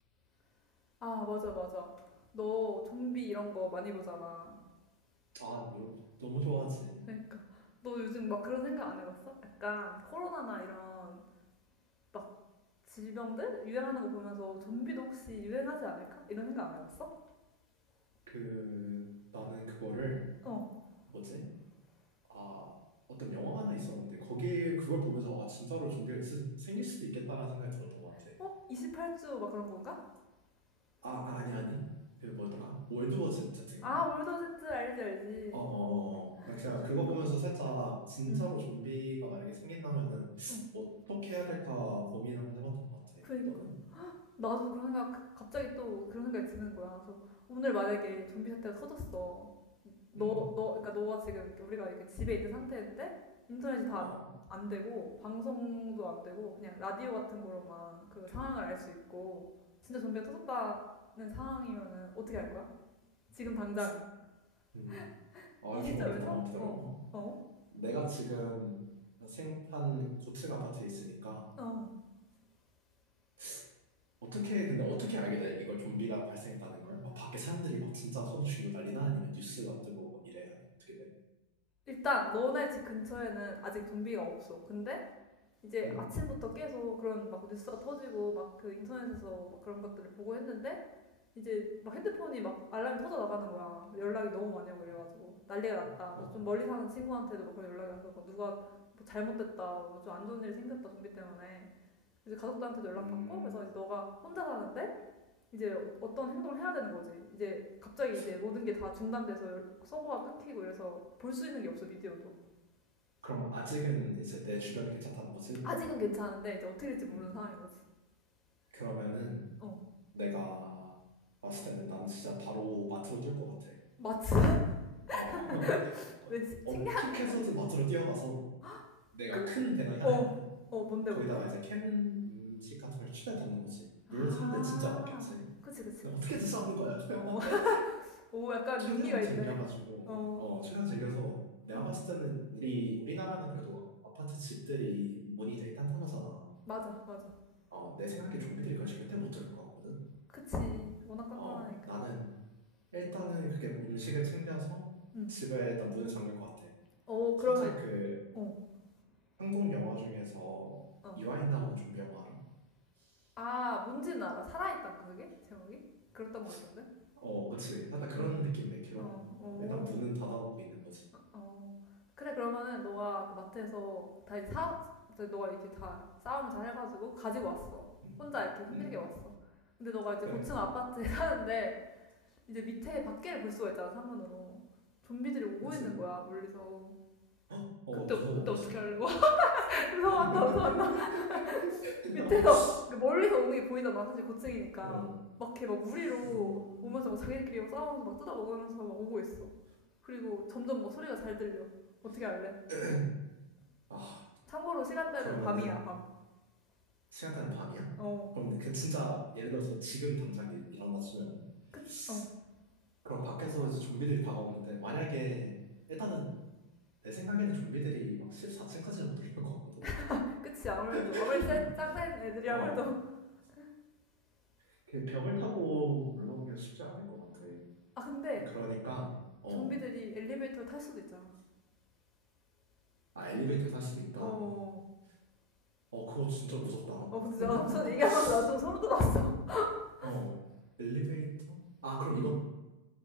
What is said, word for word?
아, 맞아, 맞아. 너 좀비 이런 거 많이 보잖아. 아, 뭐, 너무 좋아하지. 그러니까. 너 요즘 막 그런 생각 안 해봤어? 약간 코로나나 이런 막 질병들 유행하는 거 보면서 좀비도 혹시 유행하지 않을까? 이런 생각 안 해봤어? 그, 나는 그거를, 어. 뭐지? 아, 어떤 영화가 하나 있었는데, 거기에 그걸 보면서, 아, 진짜로 좀비가 있- 생길 수도 있겠다라는 생각이 들었던 것 같아. 어? 이십팔 주 막 그런 건가? 아, 아, 아니, 아니. 그 뭐였더라? 월드워 아, 제트인가? 월드 Z 알지, 어, 알지. 어, 어. 제가 그거 보면서 살짝, 진짜로 응, 좀비가 만약에 생긴다면은, 응. 어떻게 해야 될까 고민 한번 해봤던 것 같아. 그니까. 너는? 나도 그런 생각, 갑자기 또 그런 생각이 드는 거야. 그래서 오늘 만약에 좀비 사태가 터졌어. 너, 응, 너, 그러니까 너가 지금 이렇게 우리가 이렇게 집에 있는 상태인데 인터넷이 다 어, 안 되고 방송도 안 되고 그냥 라디오 같은 거로만 그 상황을 알 수 있고 진짜 좀비가 터졌다는 상황이면은 어떻게 할 거야? 지금 당장 음. 아, 이 이거 되게 마음에 시점에서? 들어. 어, 어, 내가 지금 생판 고층 아파트에 있으니까 어. 어떻게 근데 어떻게 알게 돼? 이걸 좀비가 발생했다는 걸? 막 밖에 사람들이 막 진짜 서로 죽이고 난리나 아니면 뉴스가 뜨고 막 이래야 어떻게 돼? 일단 너네 집 근처에는 아직 좀비가 없어. 근데 이제 음. 아침부터 계속 그런 막 뉴스가 터지고 막 그 인터넷에서 막 그런 것들을 보고 했는데 이제 막 핸드폰이 막 알람이 터져 나가는 거야. 연락이 너무 많이 오고 이래가지고 난리가 났다. 뭐 좀 어. 멀리 사는 친구한테도 막 그런 연락이 와서 막 누가 뭐 잘못됐다, 뭐 좀 안 좋은 일이 생겼다 좀비 때문에. 이제 가족들한테도 연락받고 그래서 이제 음. 너가 혼자 사는데 이제 어떤 행동을 해야 되는 거지. 이제 갑자기 이제 모든 게 다 중단돼서 서버가 끊기고 이래서 볼 수 있는 게 없어 미디어도. 그럼 아직은 이제 내 주변이 괜찮다는 거지? 아직은 괜찮은데 이제 어떻게 될지 모르는 상황인 거지. 그러면은 어. 내가 봤을 때는 나는 진짜 바로 마트로 뛸 것 같아. 마트? 어. 왜 챙겨? 어떻게 해서든 마트로 뛰어가서 내가 큰 대나무 어. 어 뭔데 뭔데? 거기다가 이제 캠 음식 같은 걸 추가해 놓는 거지. 물론 상대 진짜 아. 많겠지. 그치 그치. 그냥 어떻게든 싸우는 거야. 어. 오 약간 의미가 최대한 있네. 즐겨가지고 어. 어 최대한 즐겨서 내가 봤을 때는 우리 우리나라는 그래도 아파트 집들이 문이 되게 단단하잖아. 맞아 맞아. 어 내 생각에 좀비들이 그걸 절대 못 들을 것 같거든. 그치. 워낙 어 깐깐하니까. 나는 일단은 그게 음식을 챙겨서 응. 집에 일단 문을 잠글 것 같아. 어 살짝 그러면 그 어. 한국 영화 중에서 어. 이화인 나오는 좀비 영화 알아? 아 뭔지는 알아. 살아있다 그게 제목이? 그랬던 것 같은데. 어 그치. 약간 그런 느낌의 어. 기록. 일단 어. 문은 닫아보고 있는 거지. 어. 그래 그러면은 너가 그 마트에서 다 이제 사 이제 너가 이렇게 다 싸움을 잘 해가지고 가지고 왔어. 음. 혼자 이렇게 힘들게 음. 왔어. 근데 너가 이제 고층 그래. 아파트에 사는데 이제 밑에 밖에를 볼 수가 있잖아 창문으로. 좀비들이 오고 있는 그치. 거야 멀리서. 어 그때 무서워 그때 어떻게 그치. 하려고? 무서웠다 무서웠다. 밑에서 멀리서 오는 게 보이잖아 사실 고층이니까. 어. 막 걔 막 무리로 오면서 막 자기들끼리 막 싸우면서 막 뜯어먹으면서 막 오고 있어. 그리고 점점 막 소리가 잘 들려. 어떻게 할래? 아 참고로 시간대는 밤이야 그러면은 밤. 시간대는 밤이야? 어. 그럼 그 진짜 예를 들어서 지금 당장 일- 일어났으면 그치? 어. 그럼 밖에서 이제 좀비들이 다가오는데 만약에 일단은 내 생각에는 좀비들이 막 십사 층까지는 못 올릴 것 같거든. 그치 아무래도 아무리 센 짱센 애들이라 어. 해도. 그 벽을 타고 올라오는 게 쉽지 않을 것 같아. 아 근데 그러니까 어. 좀비들이 엘리베이터를 탈 수도 있잖아. 아 엘리베이터 탈 수도 있다. 어. 어 그거 진짜 무섭다. 어 진짜 무슨 얘기하면서 나좀 소름 돋았어. 어 엘리베이터? 아 그럼 이거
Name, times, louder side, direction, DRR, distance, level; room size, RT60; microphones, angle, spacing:
voice 1, 1.0-1.9 2.3-4.6 7.1-11.2 12.1-12.2 12.9-17.1 20.4-20.6 28.4-30.0 33.8-35.6 36.4-36.6 36.9-37.0 38.3-38.4 40.5-40.7 43.2-43.5 43.9-47.2 47.5-49.5 49.8-53.1 53.5-54.1 54.5-59.5 59.8-60.8 61.2-62.6 63.4-64.0 64.9-65.1 65.3-66.3 66.6-66.8 67.1-67.4 71.6-71.9 81.9-85.0 85.6-90.8 91.4-98.5 98.9-101.7 102.3-104.9 105.5-109.6 109.9-112.3 115.6-117.7 119.6-119.8 124.0-124.6 125.1-127.0 128.6-128.8 129.3-129.5 130.0-130.3 130.7-131.4 134.1-135.3 135.6-136.1 137.1-137.8 138.3-139.6 140.1-140.4 141.7-141.9 146.7-147.3 150.3-151.8 155.1-155.3 157.1-157.7 158.3-158.5 161.0-161.2 163.4-165.8 166.1-166.9 168.2-168.3 169.0-170.1 171.3-171.7 172.2-174.7 175.2-177.8 178.2-179.1 179.8-181.7 182.5-184.6 185.0-187.0 187.9-191.6 192.1-192.6 192.9-195.1 195.4-199.5 200.0-201.7 202.0-202.6 204.5-206.0 208.0-208.3 211.7-212.3 216.0-216.1 219.8-223.0 223.6-223.7 228.0-228.5 229.6-231.3 234.2-234.8 237.1-240.2 242.2-242.3, left 3 dB, 30° left, 2 dB, 0.6 m, -37 dB
voice 2, 5.3-7.0 18.3-20.2 21.1-21.5 22.3-22.7 23.1-28.3 31.0-31.8 32.2-33.9 35.5-43.7 50.1-50.4 54.0-54.2 64.7-65.1 65.6-66.9 67.7-68.8 69.2-71.4 73.4-73.6 74.2-80.6 80.9-81.1 85.8-86.0 96.2-96.3 102.9-103.6 108.2-108.3 113.2-115.6 117.1-117.2 118.7-119.4 120.1-121.0 121.4-123.7 125.1-125.7 126.7-128.4 129.1-130.2 131.1-133.8 134.1-135.5 136.0-137.8 138.9-140.1 140.4-141.4 141.6-143.8 144.1-146.5 147.7-150.0 151.3-152.3 152.9-154.8 155.3-156.7 157.6-158.2 159.4-160.8 161.2-162.4 166.5-166.6 167.2-169.2 169.5-171.0 178.0-178.3 178.7-178.8 180.2-180.5 185.6-185.9 187.5-188.8 190.1-190.8 191.1-191.2 191.6-192.3 194.8-195.2 196.2-197.0 202.7-203.1 203.9-204.3 205.2-205.8 207.1-207.9 208.3-211.4 211.8-212.2 213.0-215.5 215.9-216.3 217.0-219.8 220.9-221.9 222.5-222.8 224.9-227.6 228.5-229.8 233.1-234.4 235.9-237.8 238.1-238.3 240.0-240.3 240.8-241.6 241.8-242.3, right 1 dB, 75° right, -1 dB, 0.7 m, -38 dB
4.4 x 2.0 x 2.5 m, 1.0 s
figure-of-eight pair, 85°, 0 cm